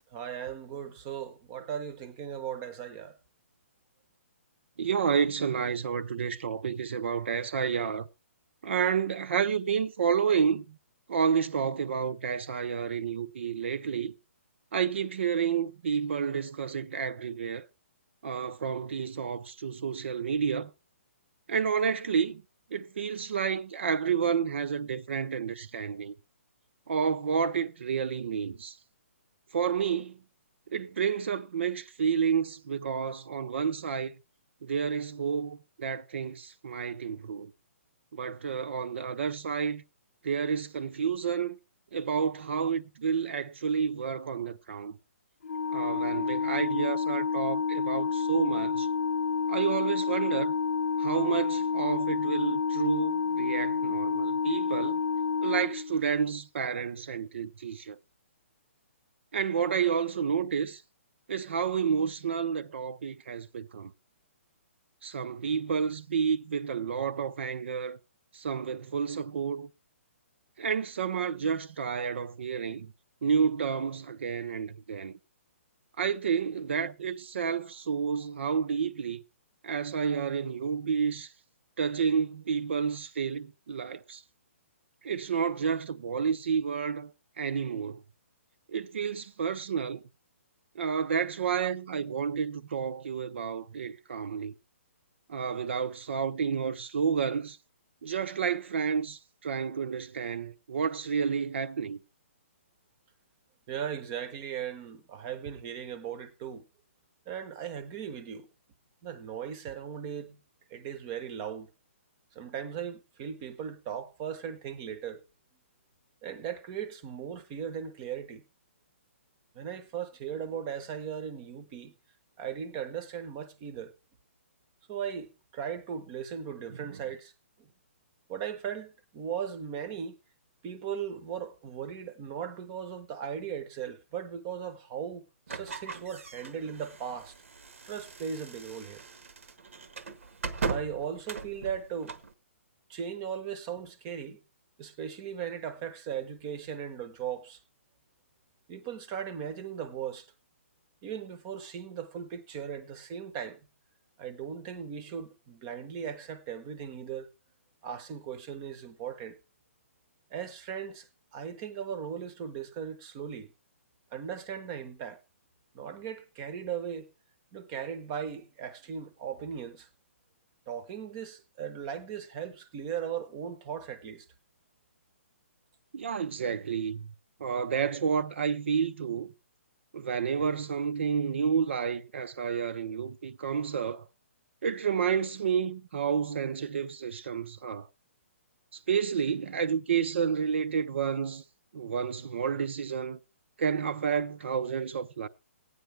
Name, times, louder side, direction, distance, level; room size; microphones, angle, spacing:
voice 1, 0.1-3.1 103.7-106.6 107.3-108.5 109.0-110.4 110.7-111.7 112.3-115.2 116.2-118.4 119.5-121.9 122.4-123.9 124.9-127.3 127.6-127.7 128.3-130.2 130.6-137.4 137.9-139.0 140.7-142.2 142.9-144.4 144.8-147.6 148.7-150.3 151.0-153.6 154.2-157.3 157.8-159.4 160.3-163.5 164.1-165.2 165.7-167.1 167.5-169.9 170.7-174.3, right 8 dB, 20° right, 0.8 m, -38 dB
voice 2, 4.8-8.0 8.6-10.8 11.1-14.1 14.7-17.7 18.2-20.7 21.5-22.4 22.7-26.1 26.9-28.8 29.5-30.2 30.7-34.1 34.6-37.5 38.1-39.8 40.2-41.6 41.9-45.0 45.7-48.9 49.5-50.5 51.0-55.0 55.4-58.0 59.3-60.8 61.3-63.9 65.0-68.0 68.3-69.7 70.6-72.9 73.2-75.2 76.0-79.2 79.6-81.3 81.8-84.2 85.0-87.1 87.4-88.0 88.7-90.0 90.8-94.5 95.3-97.6 98.0-102.0 175.9-177.1 177.4-179.3 179.9-184.0 184.6-187.9 188.9-191.4 191.7-193.2 193.6-195.3, right 6 dB, 55° right, 0.6 m, -30 dB
Organ, 45.4-56.3, left 5 dB, 90° left, 0.8 m, -29 dB
sound 1, 135.5-142.3, right 4 dB, 70° right, 1.2 m, -39 dB
16.0 x 9.3 x 3.3 m
hypercardioid pair, 170°, 7 cm